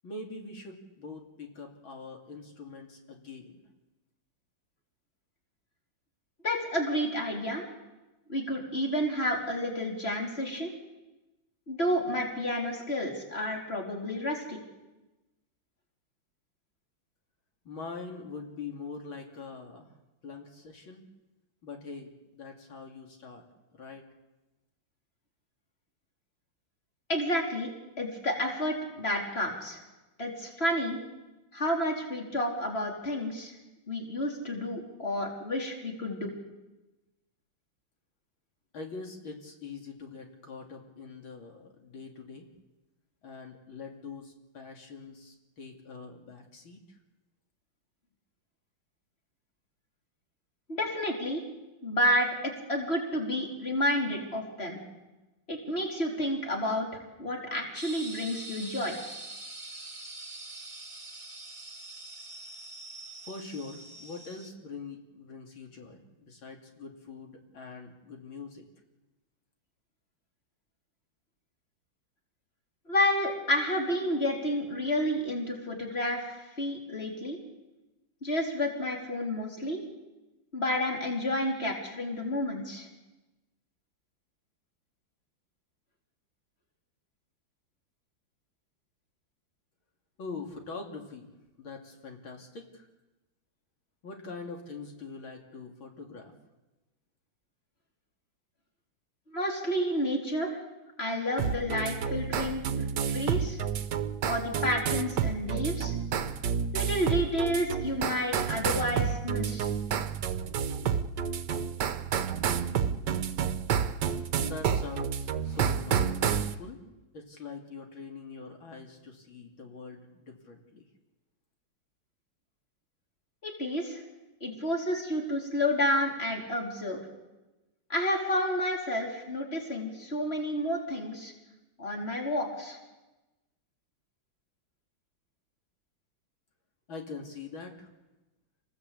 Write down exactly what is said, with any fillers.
Maybe we should both pick up our instruments again. That's a great idea. We could even have a little jam session, though my piano skills are probably rusty. Mine would be more like a plunk session, but hey, that's how you start, right? Exactly, it's the effort that counts. It's funny how much we talk about things we used to do or wish we could do. I guess it's easy to get caught up in the day to day and let those passions take a backseat. Definitely, but it's a good to be reminded of them. It makes you think about what actually brings you joy. For sure, what else bring, brings you joy besides good food and good music? Well, I have been getting really into photography lately, just with my phone mostly, but I'm enjoying capturing the moments. Oh, photography. That's fantastic. What kind of things do you like to photograph? Mostly nature. I love the light filtering through trees or the patterns in leaves, little details you might otherwise miss. That sounds so peaceful. It's like you're training your eyes to see the world differently. It is. It forces you to slow down and observe. I have found myself noticing so many more things on my walks. I can see that.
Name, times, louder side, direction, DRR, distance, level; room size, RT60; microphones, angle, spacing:
voice 1, 0.0-3.6 17.7-19.9 20.2-21.0 21.6-23.4 23.7-24.0 38.7-42.5 43.2-47.0 63.2-68.6 90.2-91.3 91.6-92.9 94.0-96.3 114.4-116.8 117.1-120.8 136.9-137.9, left 4 dB, 80° left, 2 dB, 3.5 m, -43 dB
voice 2, 6.4-7.6 8.3-10.7 11.7-14.6 27.1-27.7 28.0-29.8 30.2-31.0 31.5-33.5 33.9-36.3 50.7-51.4 51.8-54.8 55.5-59.0 72.9-77.4 78.2-79.8 80.5-82.9 99.3-100.5 101.0-103.6 104.2-106.0 106.7-109.7 123.4-124.0 124.4-127.0 127.9-131.3 131.8-132.8, left 1 dB, 30° left, 0 dB, 4.2 m, -30 dB
sound 1, 57.7-64.5, right 2 dB, 15° right, 2.6 m, -44 dB
sound 2, 101.4-116.5, right 7 dB, 65° right, 1.5 m, -30 dB
27.5 x 20.0 x 8.5 m, 1.1 s
omnidirectional pair, 2.2 m